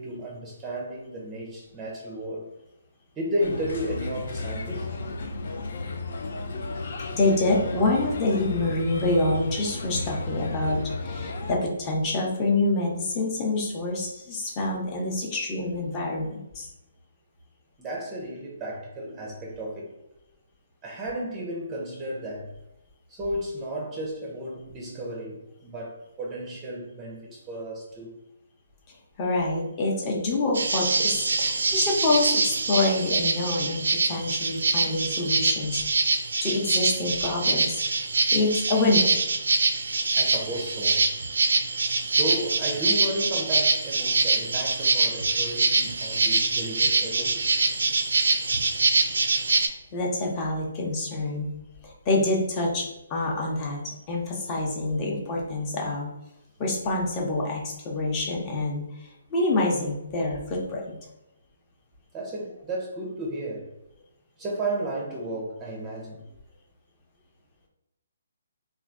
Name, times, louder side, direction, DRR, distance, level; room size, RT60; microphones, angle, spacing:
voice 1, 0.0-2.5 3.2-4.9 17.8-20.0 20.8-22.5 23.1-28.2 40.1-41.1 42.1-47.8 62.1-63.8 64.4-66.2, right 1 dB, 15° right, -3 dB, 0.5 m, -33 dB
Bird, 3.4-11.5, left 2 dB, 55° left, 0.4 m, -33 dB
voice 2, 7.1-16.7 29.2-37.8 38.3-39.2 49.9-51.5 51.8-56.1 56.6-61.0, left 2 dB, 25° left, -2 dB, 0.8 m, -27 dB
sound 1, 30.5-49.7, right 3 dB, 70° right, 0.4 m, -24 dB
3.2 x 2.2 x 2.5 m, 0.88 s
figure-of-eight pair, 140°, 0 cm